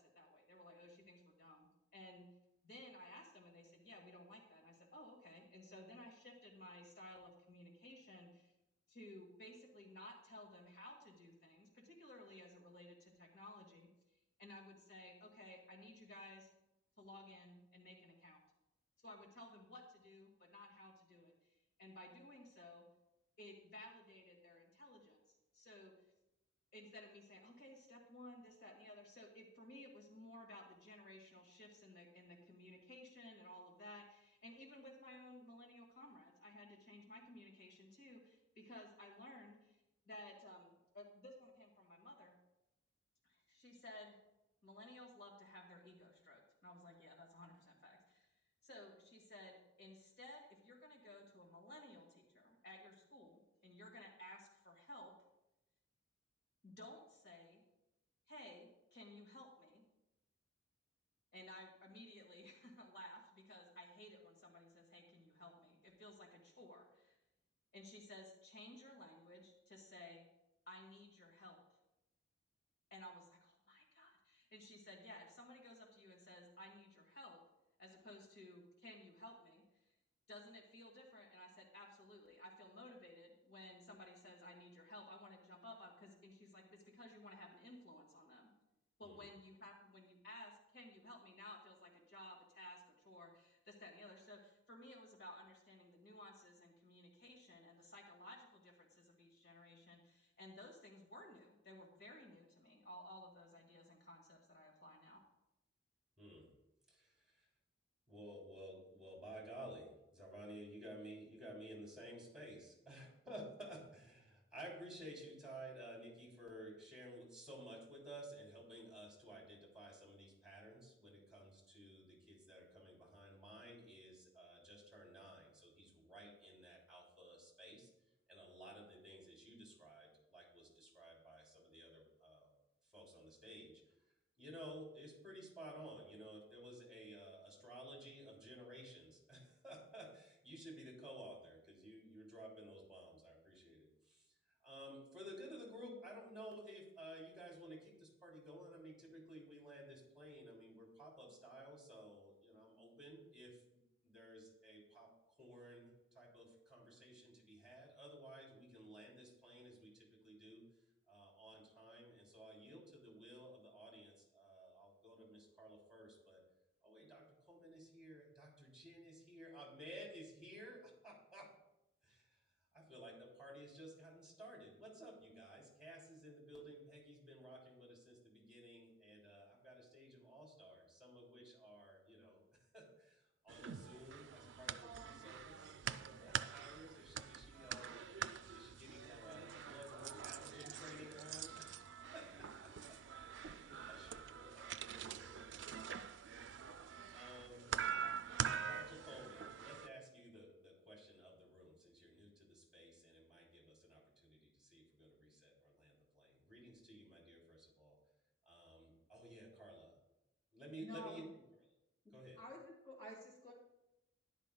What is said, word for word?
it that way. They were like, "Oh, she thinks we're dumb." And then I asked them and they said, "Yeah, we don't like that." And I said, "Oh, okay." And so then I shifted my style of communication to basically not tell them how to do things, particularly as it related to technology. And I would say, "Okay, I need you guys to log in and make an account." So I would tell them what to do, but not how to do it. And by doing so, it validated their intelligence. So instead of me saying, "Okay, step one, this, that, and the other." So it for me, it was more about the generational shifts in the in the communication and all of that. And even with my own millennial comrades, I had to change my communication too, because I learned that um, uh, this one came from my mother. She said, "Millennials love to have their ego stroked." And I was like, "Yeah, that's one hundred percent facts." So she said, "Instead, if you're going to go to a millennial teacher at your school and you're going to ask for help, don't say, 'Hey, can you help me?'" And I immediately laughed because I hate it when somebody says, "Hey, can you help me?" It feels like a chore. And she says, "Change your language to say, 'I need your help.'" And I was like, "Oh my God." And she said, "Yeah, if somebody goes up to you and says, 'I need your help,' as opposed to 'Can you help me?' doesn't it feel different?" And I said, "Absolutely. I feel motivated when somebody says, 'I need your help.' I want to jump up because," and she's like, "It's because you want to have an influence on them." But mm-hmm. when you have, when you ask, "Can you help me?" now it feels like a job, a task, a chore, this, that, and the other. So for me, it was about understanding the nuances in communication and the psychological differences of each generation. And those things were new. They were very new to me, all, all of those ideas and concepts that I apply now. Hmm. Well, well, well, by golly, Zarvania, you got me, you got me in the same space. I appreciate you, Tide, uh, Nikki, for sharing so much with us and helping us to identify some of these patterns when it comes to the kids that are coming behind. Mine is uh, just turned nine, so he's right in that alpha space. And a lot of the things that you described, like was described by some of the other uh, folks on the stage, you know, it's pretty spot on. You know, if there was a uh, astrology of generations, you should be the co-author because you you're dropping those bombs. I appreciate it. Um, for the good of the group, I don't know if uh, you guys want to keep this party going. I mean, typically we land this plane. I mean, we're pop-up style, so you know, I'm open if there's a popcorn type of conversation to be had. Otherwise, we can land this plane as we typically do. Uh, on time, and so I yield to the will of the audience. Uh, I'll go to Miss Carla first, but oh wait, Doctor Coleman is here, Doctor Jen is here, Ahmed is here. I feel like the party has just gotten started. What's up, you guys? Cass is in the building. Peggy's been rocking with us since the beginning, and uh, I've got a stage of all stars, some of which are, you know, on the Zoom as part of the resurface. Is she, is she, uh, is she getting her uh, pathogen training on? The, the question of the room, since you're new to the space, and it might give us an opportunity to see if we're going to reset or land the plane. Greetings to you, my dear, first of all. Um, oh yeah, Carla. Let me, no, let me, go ahead. I was just, I was just going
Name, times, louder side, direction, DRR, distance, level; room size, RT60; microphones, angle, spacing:
voice 1, 0.0-2.3 2.6-8.5 8.9-13.9 14.4-16.5 17.0-18.4 19.0-21.3 21.8-22.8 23.4-25.2 25.5-25.9 26.7-39.8 40.1-42.4 43.2-44.2 44.6-48.3 48.6-55.1 56.6-57.6 58.3-59.8 61.3-67.2 67.7-70.3 70.7-71.6 72.9-77.4 77.8-79.6 80.3-88.5 89.0-105.2, left 1 dB, 60° left, 0 dB, 2.0 m, -57 dB
voice 2, 106.2-106.5 106.9-107.3 108.1-127.9 128.3-132.5 132.9-133.7 134.4-144.3 144.6-155.1 155.4-160.6 161.1-166.4 166.8-171.5 172.0-172.4 172.7-182.4 182.7-187.9 188.5-195.9 197.1-197.8 198.6-208.0 208.4-210.0 210.5-211.3 212.1-212.4, equal, 5° right, -3 dB, 3.2 m, -56 dB
sound 1, 183.5-199.9, right 8 dB, 75° right, 0.4 m, -45 dB
voice 3, 210.8-211.2 212.0-213.5, equal, 30° left, -2 dB, 2.1 m, -52 dB
13.5 x 11.0 x 2.3 m, 0.88 s
head